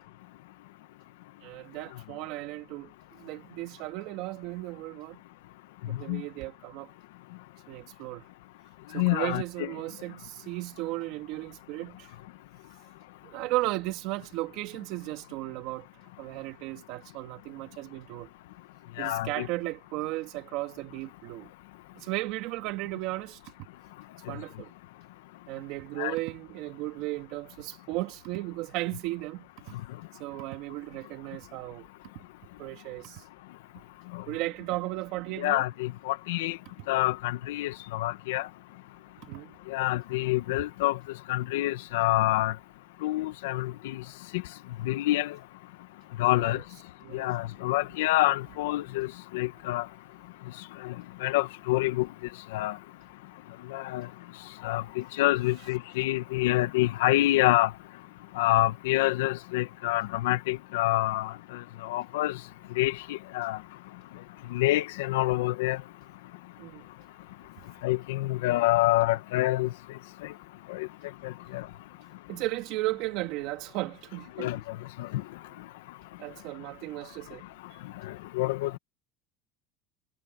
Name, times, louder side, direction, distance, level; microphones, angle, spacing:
voice 1, 1.4-5.2 5.9-6.9 7.7-8.2 8.9-12.1 13.2-15.9 16.2-18.3 19.0-21.5 21.9-23.4 24.3-24.7 25.5-29.7 30.2-31.9 32.6-33.2 34.3-35.6 39.2-39.5 46.4-46.6 47.0-47.3 66.6-66.9 72.3-74.6 76.2-77.4, right 19 dB, 60° right, 2.8 m, -35 dB
voice 2, 9.0-9.7 19.0-19.5 26.0-26.1 35.4-36.6 36.9-38.5 39.7-41.0 41.3-42.5 43.0-44.0 44.8-45.3 46.2-46.6 47.1-49.1 49.3-49.8 51.2-52.1 52.5-52.7 53.7-54.1 54.6-57.7 58.4-61.3 61.8-62.3 62.8-63.6 64.5-65.8 67.8-69.7 70.7-70.9 71.2-71.3 74.4-74.6 75.0-75.1 78.3-78.8, left 17 dB, 90° left, 1.3 m, -26 dB
supercardioid pair, 145°, 0 cm